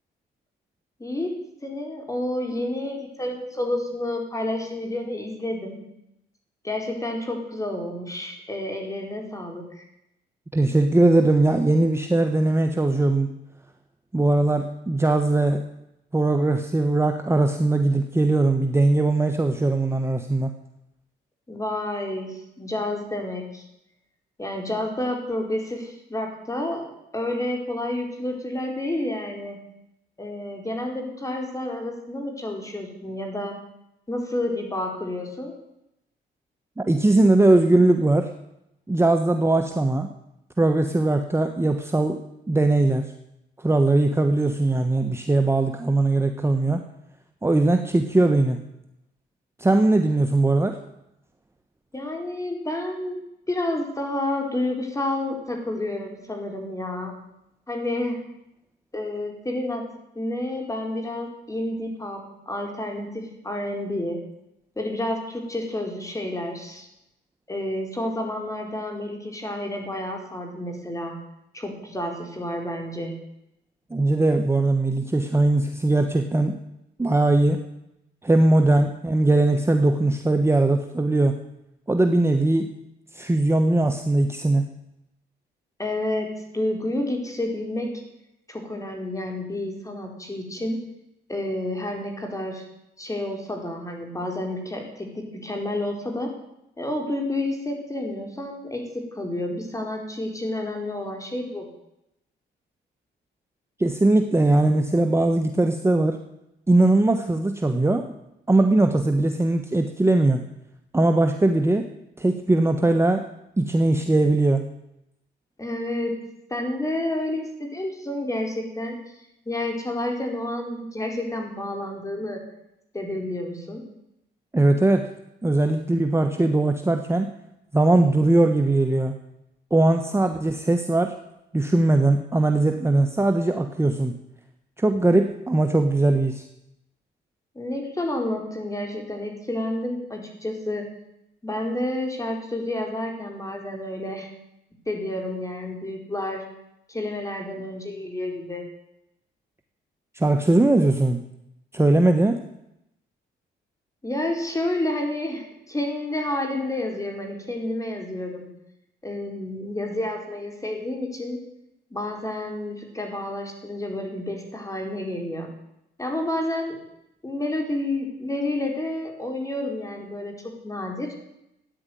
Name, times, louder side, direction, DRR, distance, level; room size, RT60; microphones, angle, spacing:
voice 1, 1.0-1.3 1.6-5.8 6.6-9.8 21.5-23.6 24.4-26.9 27.1-29.6 30.2-33.6 34.1-35.5 51.9-53.2 53.5-57.1 57.7-58.2 58.9-59.8 60.1-62.2 62.5-64.2 64.8-66.9 67.5-71.2 71.5-73.1 85.8-88.0 88.5-90.8 91.3-92.6 93.0-96.3 96.8-101.7 115.6-116.2 116.5-119.0 119.5-122.4 122.9-123.8 137.5-140.9 141.4-144.3 144.9-146.4 146.9-148.6 154.0-158.5 159.0-161.4 161.9-165.5 166.0-166.8 167.2-171.1, left 1 dB, 15° left, 2 dB, 4.6 m, -30 dB
voice 2, 10.5-13.3 14.1-15.7 16.1-20.5 36.8-38.3 38.9-40.1 40.6-42.2 42.5-43.1 43.6-46.8 47.4-48.6 49.6-50.8 73.9-76.6 77.0-77.6 78.2-81.4 81.9-82.7 83.1-84.7 103.8-106.2 106.7-108.0 108.5-110.4 110.9-111.8 112.2-113.2 113.6-114.7 124.5-125.1 125.4-127.3 127.7-129.2 129.7-131.1 131.5-134.1 134.8-136.4 150.1-151.2 151.7-152.4, right 2 dB, 15° right, 6 dB, 1.2 m, -20 dB
14.0 x 9.9 x 9.3 m, 0.83 s
cardioid pair, 90°, 20 cm